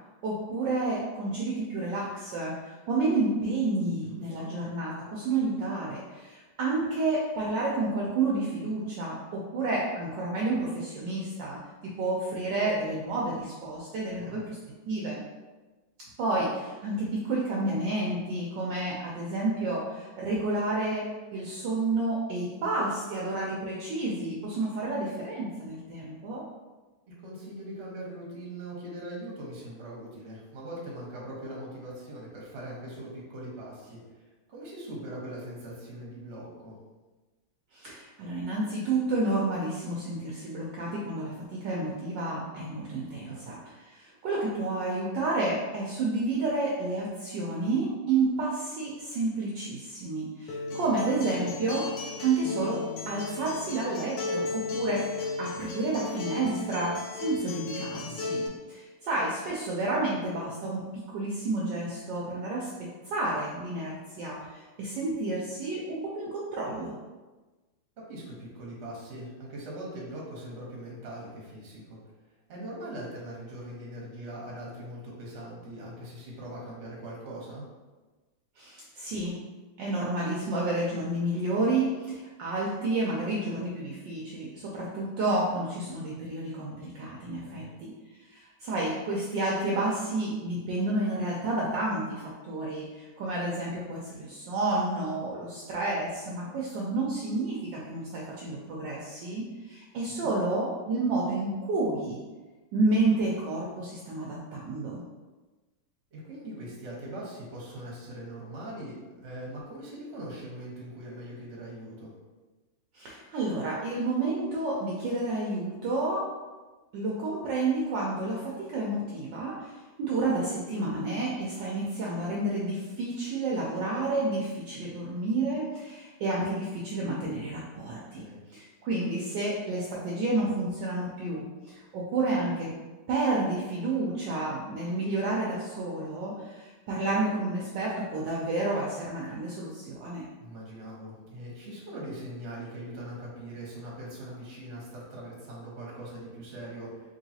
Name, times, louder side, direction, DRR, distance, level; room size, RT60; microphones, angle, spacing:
voice 1, 0.2-11.6 12.0-14.6 14.9-15.2 16.2-26.4 37.7-43.6 43.9-51.9 52.2-58.4 59.0-62.7 63.1-67.0 78.6-79.3 79.8-87.9 88.3-102.2 102.7-105.0 112.9-116.3 116.9-128.2 128.5-132.7 133.1-140.3, right 2 dB, 70° right, -3 dB, 1.1 m, -30 dB
voice 2, 4.0-4.5 14.1-14.4 27.1-36.7 43.2-43.5 58.0-58.4 68.0-72.0 72.5-77.6 87.4-87.7 100.2-100.3 106.1-112.1 127.8-128.4 140.4-147.2, right 1 dB, 45° right, -4 dB, 1.0 m, -41 dB
Acoustic guitar, 50.5-58.5, left 3 dB, 75° left, 1.3 m, -35 dB
3.8 x 3.4 x 2.7 m, 1.2 s
omnidirectional pair, 2.3 m